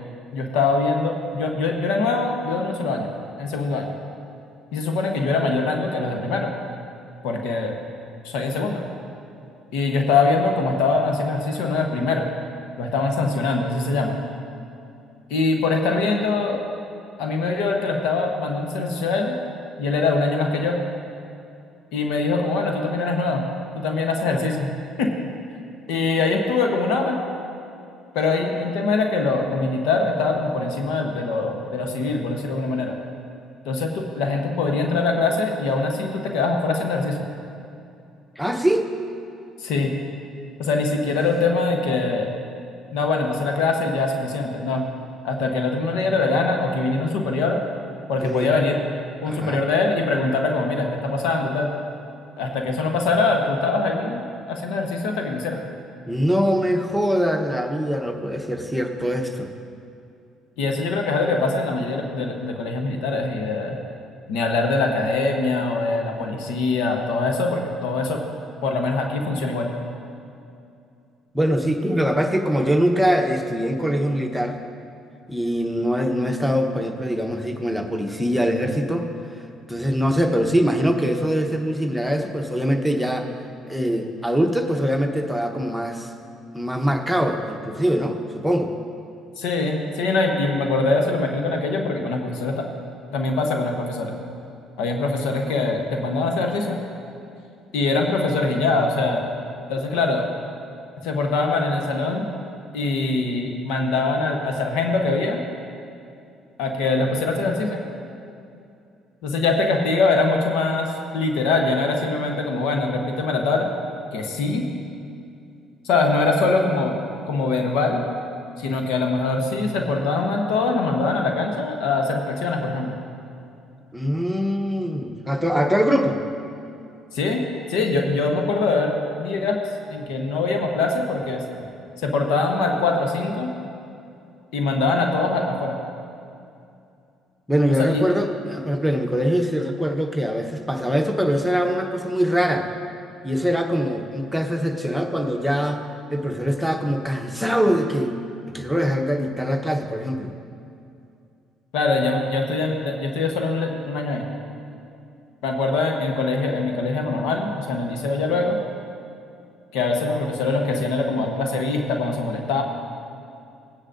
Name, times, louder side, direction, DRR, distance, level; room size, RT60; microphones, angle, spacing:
voice 1, 0.3-3.1 3.4-3.9 4.7-6.5 7.2-7.7 8.2-8.8 9.7-12.3 12.8-14.2 15.3-16.6 17.2-19.4 19.8-20.8 21.9-23.5 23.7-24.7 25.0-25.2 25.9-27.2 28.1-32.9 33.6-37.2 39.6-40.0 40.6-42.3 42.9-44.8 45.2-47.6 48.1-48.8 49.2-51.7 52.4-55.6 60.6-63.8 64.3-68.2 68.6-69.7 89.4-92.7 93.1-94.1 94.8-96.8 97.7-99.2 99.7-100.3 101.0-102.3 102.7-105.4 106.6-107.8 109.2-113.7 114.1-114.6 115.8-117.0 117.2-118.0 118.6-122.9 127.1-127.4 127.7-129.6 129.9-131.4 132.0-133.5 134.5-135.8 137.8-138.0 151.7-154.3 155.4-158.6 159.7-162.6, left 3 dB, 70° left, 3 dB, 1.0 m, -23 dB
voice 2, 38.4-38.9 48.2-48.5 49.3-49.6 56.1-59.5 71.3-74.6 75.3-79.1 79.7-83.3 83.7-86.1 86.5-88.7 123.9-126.2 137.5-142.7 143.2-145.8 146.1-148.2 148.5-150.3, equal, ahead, 3 dB, 1.0 m, -23 dB
17.5 x 9.8 x 2.6 m, 2.6 s
hypercardioid pair, 50°, 0 cm